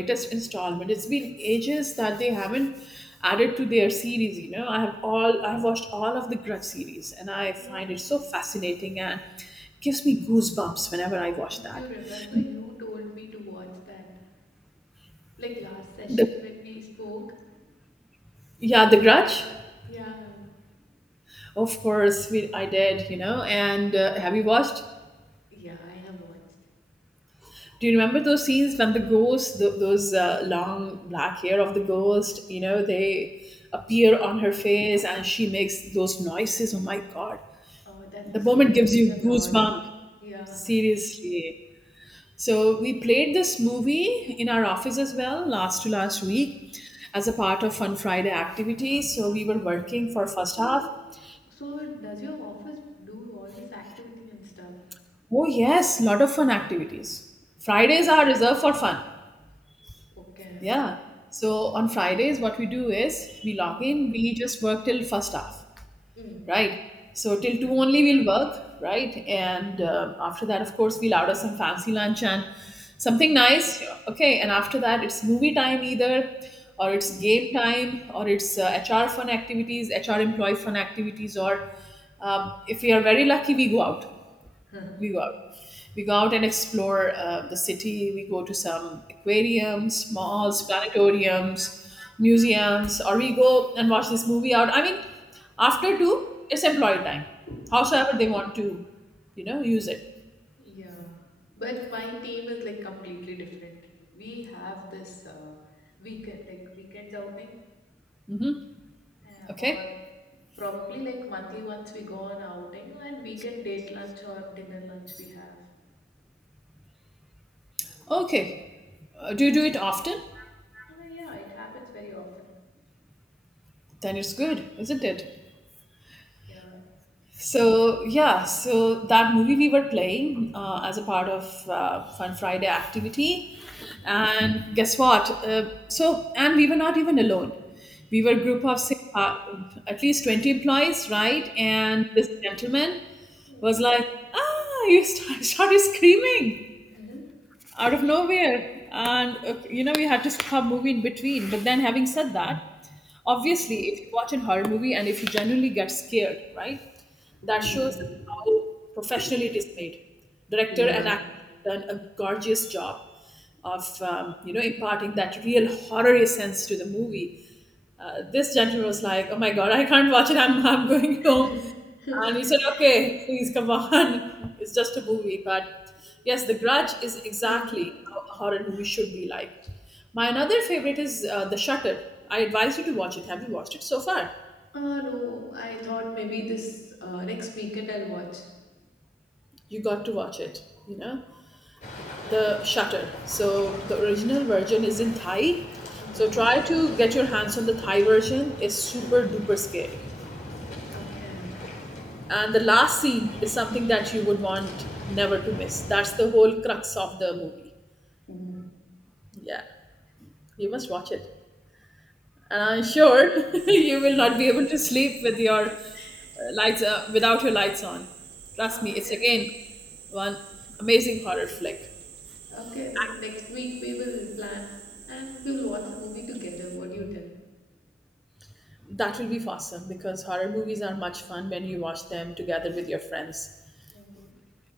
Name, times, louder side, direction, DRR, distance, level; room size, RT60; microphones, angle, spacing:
voice 1, 0.0-11.8 12.1-12.4 16.1-16.3 18.6-19.5 21.3-24.8 27.5-37.4 38.3-39.8 40.7-41.5 42.1-50.9 51.2-51.4 55.3-57.2 57.6-59.1 60.6-61.0 61.3-65.6 66.5-66.8 67.1-81.7 82.2-84.1 85.0-85.3 85.7-95.0 95.3-97.2 97.7-98.8 99.4-100.1 108.3-108.6 109.5-109.8 117.8-118.6 119.2-120.5 120.7-120.8 124.0-125.3 126.1-126.2 127.4-137.5 137.8-143.0 143.6-146.6 147.7-152.6 153.3-156.8 157.4-157.9 158.3-158.7 159.0-160.0 160.5-161.2 161.6-163.0 163.6-167.4 168.0-171.5 172.1-175.8 176.0-179.5 180.1-182.0 182.3-184.4 189.7-191.2 192.3-200.0 202.3-204.8 205.1-207.5 209.4-209.6 210.6-211.3 212.5-215.9 216.4-218.1 218.6-219.5 220.1-220.4 220.8-221.8 223.0-223.1 228.9-233.5, equal, ahead, 8 dB, 0.6 m, -24 dB
voice 2, 7.6-7.9 11.5-14.1 15.4-17.2 19.9-20.5 25.5-26.4 37.8-39.5 40.2-40.7 45.8-46.3 49.5-49.9 50.6-50.9 51.5-54.7 57.6-58.1 60.2-60.8 63.5-63.9 66.2-66.4 67.6-67.9 73.1-73.4 76.8-77.2 84.7-85.0 90.1-90.5 95.7-95.9 97.5-97.6 100.6-101.2 101.5-103.8 104.1-105.6 106.0-107.5 109.2-110.0 110.6-115.6 120.9-122.5 126.5-126.8 133.7-134.2 138.4-138.5 143.5-143.9 146.9-147.3 148.0-148.1 153.4-153.8 157.4-158.4 159.1-159.2 160.7-161.1 171.2-171.6 172.0-172.2 172.7-172.9 176.1-176.3 177.4-177.8 184.7-188.5 196.0-196.4 200.9-201.5 208.3-208.7 212.8-212.9 214.2-214.3 215.9-216.3 218.7-219.3 222.5-224.7 225.1-227.3 233.9-234.3, left 1 dB, 70° left, 1 dB, 4.6 m, -37 dB
sound 1, 191.8-206.3, left 1 dB, 45° left, 4.5 m, -39 dB
sound 2, 213.6-226.8, right 7 dB, 70° right, 2.2 m, -46 dB
23.5 x 19.5 x 6.2 m, 1.2 s
head